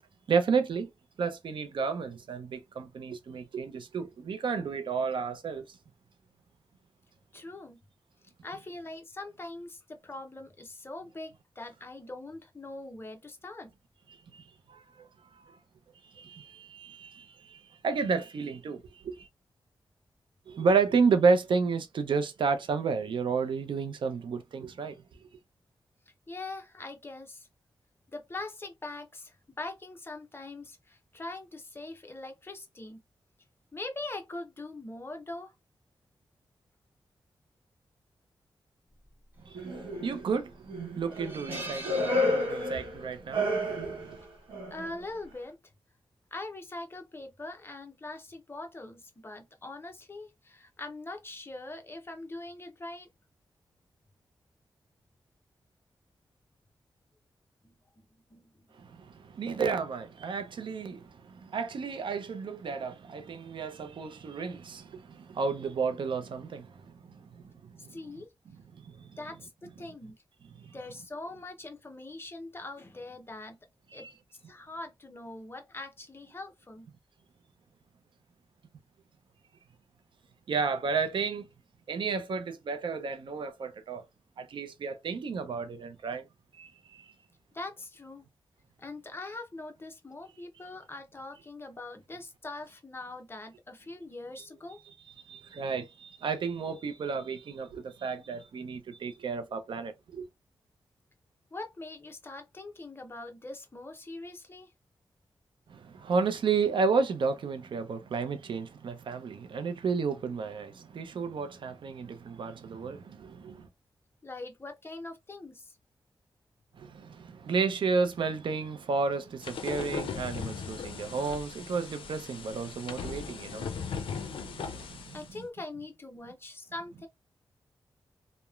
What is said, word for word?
Definitely. Plus, we need governments and big companies to make changes too. We can't do it all ourselves. True. I feel like sometimes the problem is so big that I don't know where to start. I get that feeling too. But I think the best thing is to just start somewhere. You're already doing some good things right. Yeah, I guess. The plastic bags, biking sometimes, trying to save electricity. Maybe I could do more though. You could look into recycling, recycling right now. A little bit. I recycle paper and plastic bottles, but honestly, I'm not sure if I'm doing it right. Neither am I. I actually, actually, I should look that up. I think we are supposed to rinse out the bottle or something. See, that's the thing. There's so much information out there that it's hard to know what actually helpful. Yeah, but I think any effort is better than no effort at all. At least we are thinking about it and trying. That's true. And I have noticed more people are talking about this stuff now than a few years ago. Right. I think more people are waking up to the fact that we need to take care of our planet. What made you start thinking about this more seriously? Honestly, I watched a documentary about climate change with my family and it really opened my eyes. They showed what's happening in different parts of the world. Like what kind of things? Glaciers melting, forests disappearing, animals losing their homes. It was depressing but also motivating, you know. I think I need to watch something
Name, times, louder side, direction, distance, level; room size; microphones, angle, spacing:
voice 1, 0.3-0.9 1.2-5.8 14.3-15.1 15.3-15.6 16.1-19.3 20.5-25.0 39.4-44.2 58.8-67.9 68.8-69.2 70.5-70.7 74.0-74.1 80.5-81.5 81.9-84.0 84.4-86.3 86.5-87.1 94.4-94.5 95.1-100.3 105.7-113.7 116.8-125.2, right 5 dB, 70° right, 0.5 m, -32 dB
voice 2, 7.3-7.8 8.4-13.7 26.3-27.5 28.1-33.0 33.7-35.5 44.7-45.6 46.3-53.1 57.6-58.0 58.3-58.6 67.8-68.3 69.2-70.2 70.7-73.6 73.9-74.1 74.5-76.9 87.5-88.2 88.8-94.8 101.5-104.7 114.2-115.7 125.1-127.1, left 2 dB, 25° left, 0.6 m, -42 dB
sound 1, 39.5-40.4 40.7-44.2 44.5-45.0, left 1 dB, 85° right, 0.9 m, -31 dB
sound 2, 39.9-40.2 40.6-40.7 41.1-42.9 43.2-43.5 44.7-45.0, right 2 dB, 20° right, 1.0 m, -43 dB
sound 3, 119.4-125.3, left 6 dB, 80° left, 0.4 m, -38 dB
3.0 x 2.1 x 2.3 m
wide cardioid pair, 85°, 9 cm